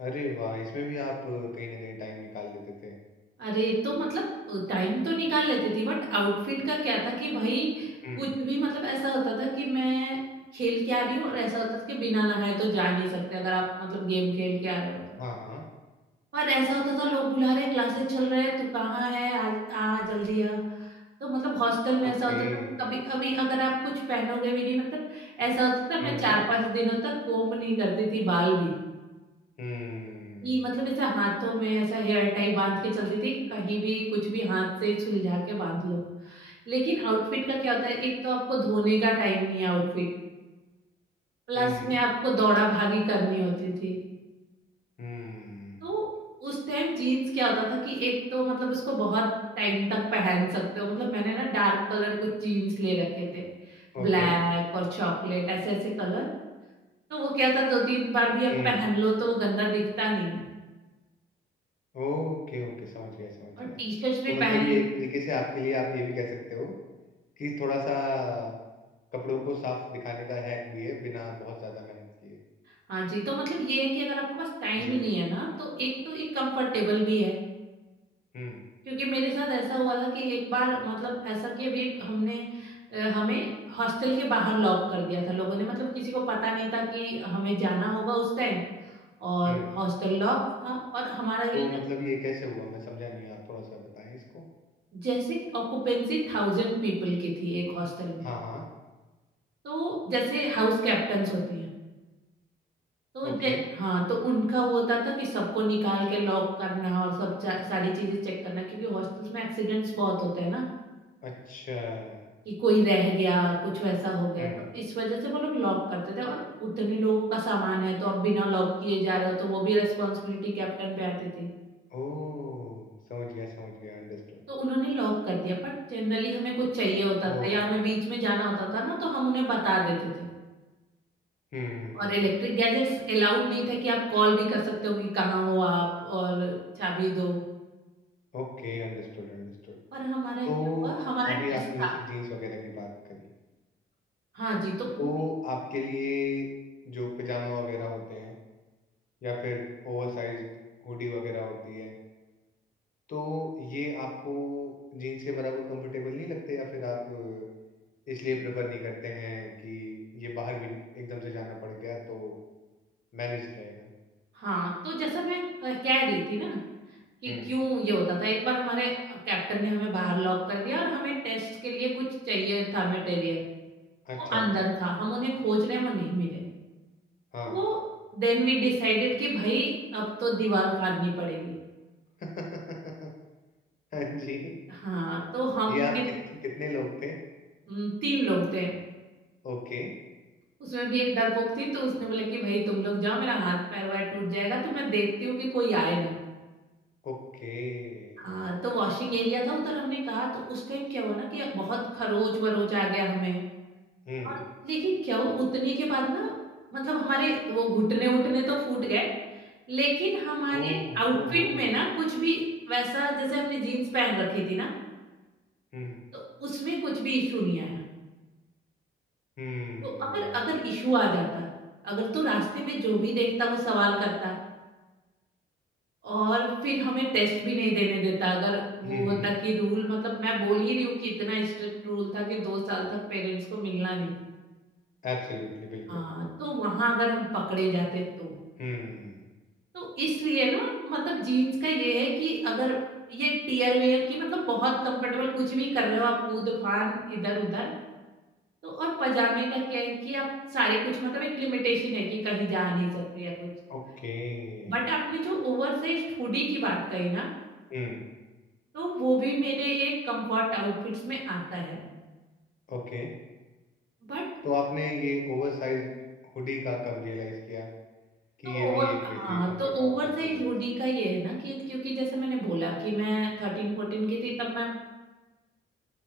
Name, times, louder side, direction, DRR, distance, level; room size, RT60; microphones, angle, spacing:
voice 1, 0.0-2.9 8.0-8.3 15.2-15.6 22.0-22.7 26.0-26.4 29.6-30.6 41.6-42.0 45.0-45.8 53.9-54.3 58.5-58.8 61.9-63.8 64.3-66.7 67.4-68.5 69.1-72.4 74.8-75.0 78.3-78.6 89.5-89.7 91.5-94.4 98.2-98.6 103.2-103.6 111.2-112.3 114.4-114.6 121.9-124.2 127.2-127.5 131.5-132.1 138.3-139.8 140.4-141.0 141.2-142.9 143.2-143.3 145.0-146.5 146.8-148.3 149.2-150.5 150.8-152.0 153.1-157.5 158.1-162.4 163.1-163.9 167.3-167.5 174.1-174.4 177.3-177.6 182.2-183.1 183.9-184.5 185.7-187.2 189.4-189.9 197.0-198.2 204.1-204.4 210.5-211.6 215.7-216.0 219.4-220.3 228.8-229.3 235.0-236.1 238.6-239.2 253.7-254.7 257.7-258.0 262.7-263.1 264.4-265.9 266.2-267.7 268.4-269.9 270.2-270.6, left 3 dB, 45° left, 1 dB, 0.6 m, -34 dB
voice 2, 3.4-10.2 10.5-15.2 16.3-22.5 22.8-28.7 30.4-40.1 41.5-44.0 45.8-46.1 46.4-56.3 57.1-60.4 63.6-64.7 72.9-77.3 78.9-88.6 89.2-91.6 94.9-98.2 99.6-101.7 103.1-110.7 112.5-114.5 114.7-121.5 124.5-130.3 131.9-137.4 139.9-140.5 140.8-141.4 141.8-141.9 144.3-145.0 164.3-166.6 167.2-173.4 174.2-176.4 177.5-177.8 178.1-181.5 184.8-186.0 187.7-188.8 190.6-196.2 198.2-203.4 204.2-206.4 206.7-209.1 209.7-214.7 216.1-217.8 219.8-221.5 221.8-224.3 226.0-234.3 235.9-238.3 239.7-242.8 243.1-247.7 248.6-253.5 254.7-257.3 258.7-261.8 264.1-264.2 268.4-268.9 269.2-274.7, right 1 dB, 65° right, -2 dB, 0.9 m, -28 dB
3.8 x 2.3 x 2.9 m, 1.1 s
cardioid pair, 125°, 18 cm